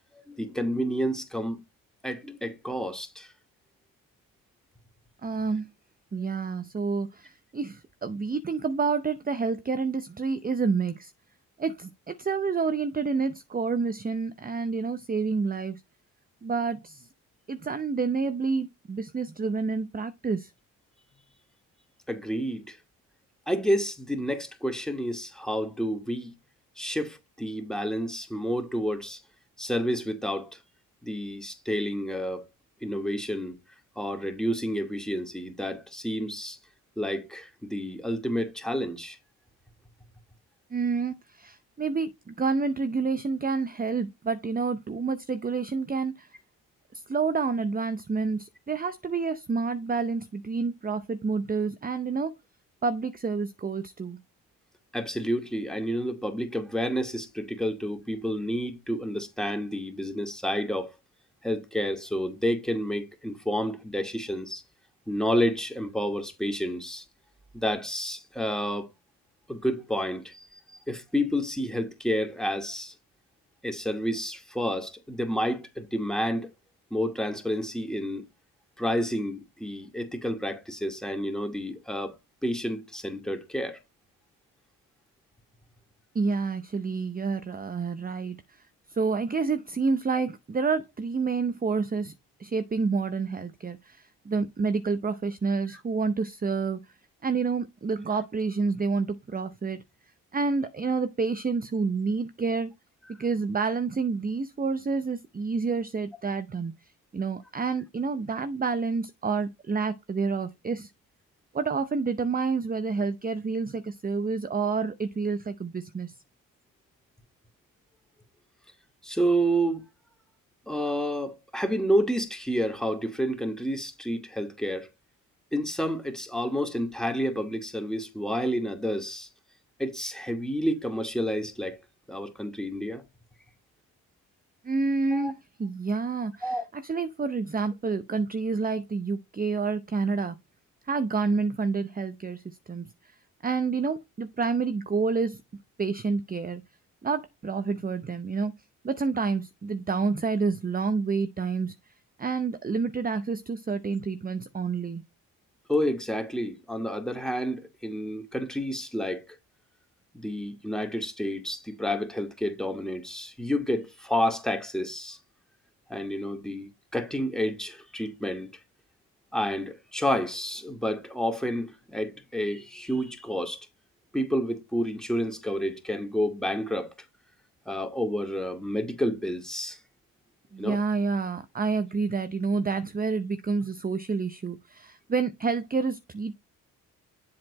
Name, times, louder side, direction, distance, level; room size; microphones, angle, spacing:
voice 1, 0.1-1.6 2.0-3.3 22.1-22.8 23.5-26.3 26.8-29.2 29.6-30.6 31.0-32.4 32.8-33.6 34.0-36.6 37.0-39.2 54.9-60.9 61.4-64.6 65.1-67.0 67.5-68.9 69.5-72.9 73.6-76.5 76.9-78.3 78.8-82.1 82.4-83.8 119.0-119.8 120.7-124.9 125.5-129.3 129.8-131.8 132.1-133.0 135.1-135.3 136.4-136.7 155.7-159.4 160.1-165.2 165.9-168.5 169.3-173.7 174.1-176.9 177.7-179.8 180.6-180.8, equal, ahead, 2.1 m, -30 dB
voice 2, 5.2-5.7 6.1-11.1 11.6-15.8 16.4-17.1 17.5-20.5 40.7-46.3 46.9-52.3 52.8-54.2 86.1-88.6 88.9-92.1 92.4-96.8 97.2-99.8 100.3-102.7 103.2-106.7 107.1-110.9 111.5-116.1 134.6-140.4 140.9-143.1 143.4-145.4 145.8-146.6 147.0-148.5 148.8-151.7 152.2-155.0 180.5-186.3, right 4 dB, 25° right, 0.7 m, -29 dB
7.7 x 4.2 x 4.2 m
supercardioid pair, 65°, 37 cm